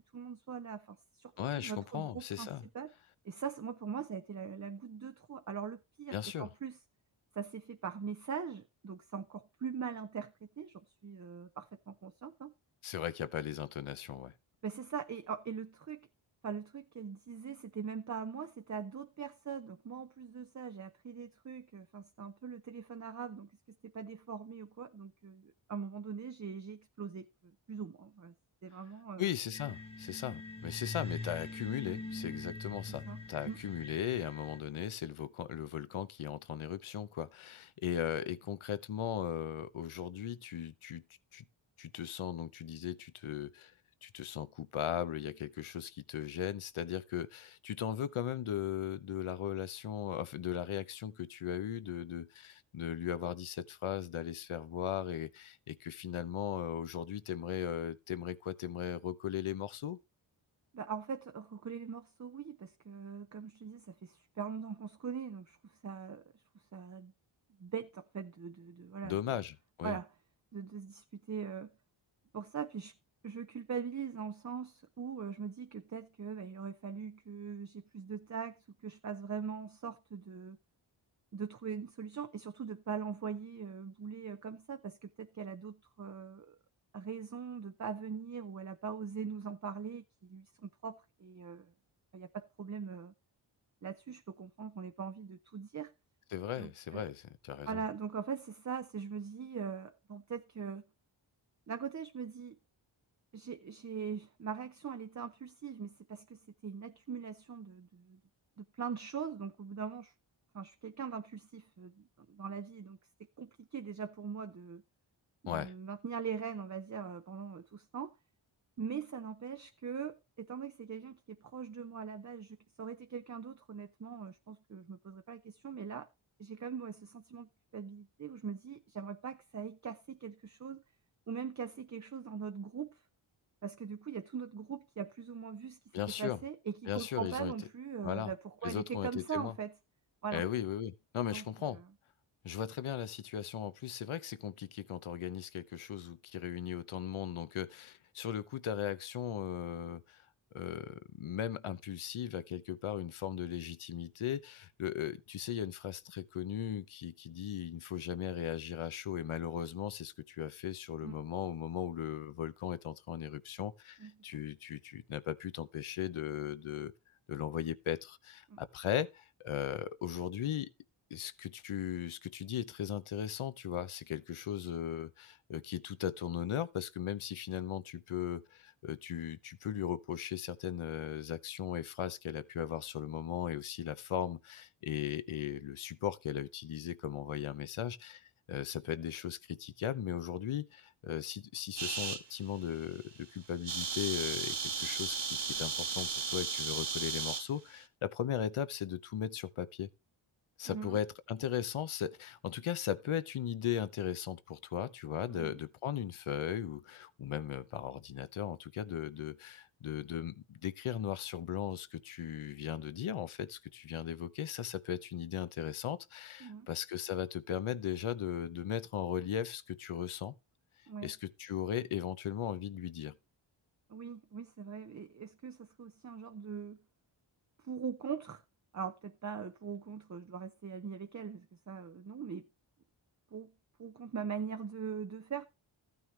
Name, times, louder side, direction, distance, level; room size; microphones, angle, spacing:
voice 1, 0.1-2.5 2.7-2.9 3.2-6.8 7.3-12.5 14.6-16.1 16.4-27.3 27.7-28.3 28.6-29.3 33.0-33.2 33.4-33.6 60.7-66.2 66.5-67.1 67.6-69.4 69.8-70.1 70.5-71.7 72.3-72.9 73.2-80.6 81.3-86.6 86.9-91.7 92.1-93.1 93.8-95.9 96.6-97.0 97.7-100.8 101.7-102.6 103.3-108.2 108.6-110.1 110.5-113.0 113.4-114.8 115.4-118.2 118.8-126.1 126.4-130.8 131.3-133.0 133.6-139.7 140.2-140.4 141.3-141.4 141.7-141.8 161.0-161.2 164.0-164.4 168.5-168.6 200.7-201.0 205.3-205.6 216.4-216.7 220.9-221.1 223.9-226.8 227.6-228.4 228.7-232.5 233.3-233.5 233.8-235.5, right 7 dB, 35° right, 0.6 m, -42 dB
voice 2, 1.4-2.6 6.1-6.5 12.8-14.3 29.2-41.0 41.3-41.4 41.8-43.7 44.0-60.0 69.0-70.0 96.3-97.8 115.5-115.7 135.9-136.4 136.9-137.5 138.0-138.3 138.6-139.5 140.3-141.8 142.4-150.3 150.5-166.9 167.3-170.7 171.1-199.9 200.6-220.3 221.0-223.1, left 10 dB, 80° left, 0.8 m, -37 dB
sound 1, 29.5-34.6, left 3 dB, 10° left, 1.2 m, -43 dB
sound 2, 191.8-192.2 192.8-193.0 193.2-193.3 193.5-197.5, right 5 dB, 60° right, 1.7 m, -35 dB
14.5 x 9.4 x 3.2 m
wide cardioid pair, 100°, 49 cm